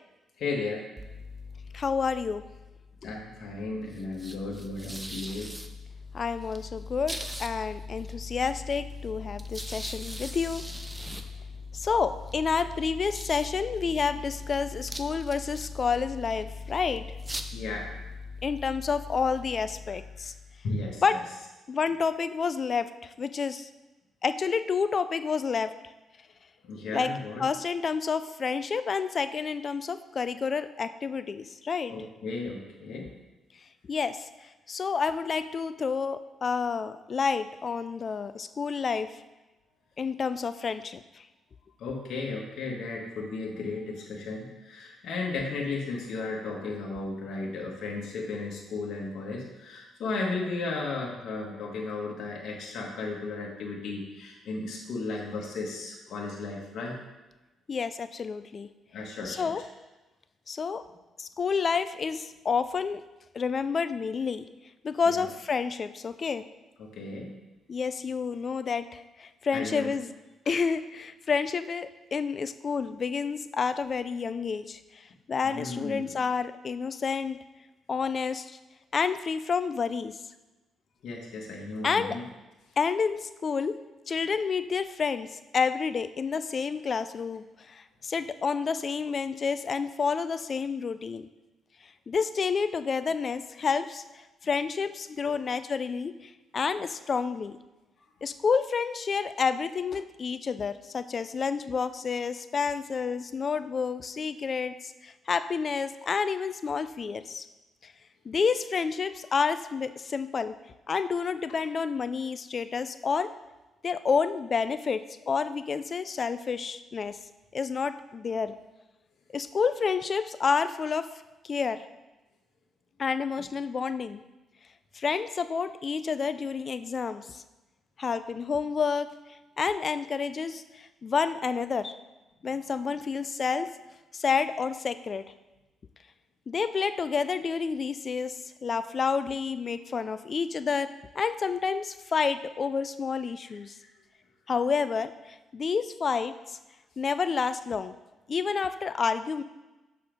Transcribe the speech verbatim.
Hey there. How are you? I'm fine and I'm good. What about you? I am also good and enthusiastic to have this session with you. So, in our previous session, we have discussed school versus college life, right? Yeah. In terms of all the aspects. Yes, But yes. one topic was left, which is actually two topic was left. Like Yeah, what? first in terms of friendship and second in terms of curricular activities, right? Okay, okay. Yes. So I would like to throw a light on the school life in terms of friendship. Okay, okay, that would be a great discussion. And definitely, since you are talking about right uh, friendship in school and college, so I will be uh, uh, talking about the extracurricular activity in school life versus college life, right? Yes, absolutely. Uh, sure, sure. So, so school life is often remembered mainly because of Yeah. friendships, okay? Okay. Yes, you know that I friendship know. is friendship i- in school begins at a very young age when students Hmm. are innocent, honest, and free from worries. Yes, yes, I know, I And know. and in school, children meet their friends every day in the same classroom, sit on the same benches and follow the same routine. This daily togetherness helps friendships grow naturally and strongly. School friends share everything with each other, such as lunch boxes, pencils, notebooks, secrets, happiness, and even small fears. These friendships are sm- simple and do not depend on money, status, or their own benefits, or we can say selfishness is not there. School friendships are full of care and emotional bonding. Friends support each other during exams, help in homework, and encourages one another when someone feels self, sad or sacred. They play together during recess, laugh loudly, make fun of each other, and sometimes fight over small issues. However, these fights never last long. Even after argu-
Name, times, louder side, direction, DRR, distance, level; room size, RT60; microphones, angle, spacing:
voice 1, 0.4-0.9 3.0-5.5 17.5-17.9 20.2-20.3 20.6-21.2 26.6-27.4 31.9-33.1 41.8-57.0 58.9-59.5 65.1-65.3 66.8-67.3 69.5-69.9 70.4-70.6 75.4-76.1 81.0-82.2 95.2-95.3 143.4-143.6, left 3 dB, 70° left, -1 dB, 1.5 m, -35 dB
sound 1, 1.0-20.9, left 3 dB, 15° right, 0.6 m, -41 dB
voice 2, 1.7-2.4 6.1-10.6 11.7-17.0 18.4-20.3 21.0-21.2 21.7-23.7 24.2-25.7 26.9-27.1 27.4-31.9 33.9-39.1 40.0-41.2 57.7-58.7 59.2-59.6 60.5-60.8 61.2-63.0 63.3-64.5 64.8-66.4 67.7-70.1 70.5-77.4 77.9-78.6 78.9-80.2 81.8-82.2 82.8-83.8 84.1-91.3 92.1-97.5 98.2-107.4 107.8-107.9 108.3-110.5 110.9-113.3 113.8-117.2 117.5-118.6 119.3-121.1 121.4-121.8 123.0-124.2 124.9-127.4 128.0-129.1 129.6-132.0 132.4-133.7 134.1-135.3 136.5-140.9 141.2-143.7 144.5-146.6 147.0-148.0 148.3-149.4, left 5 dB, 45° left, 12 dB, 0.3 m, -29 dB
7.2 x 4.3 x 5.2 m, 1.1 s
cardioid pair, 90°, 0 cm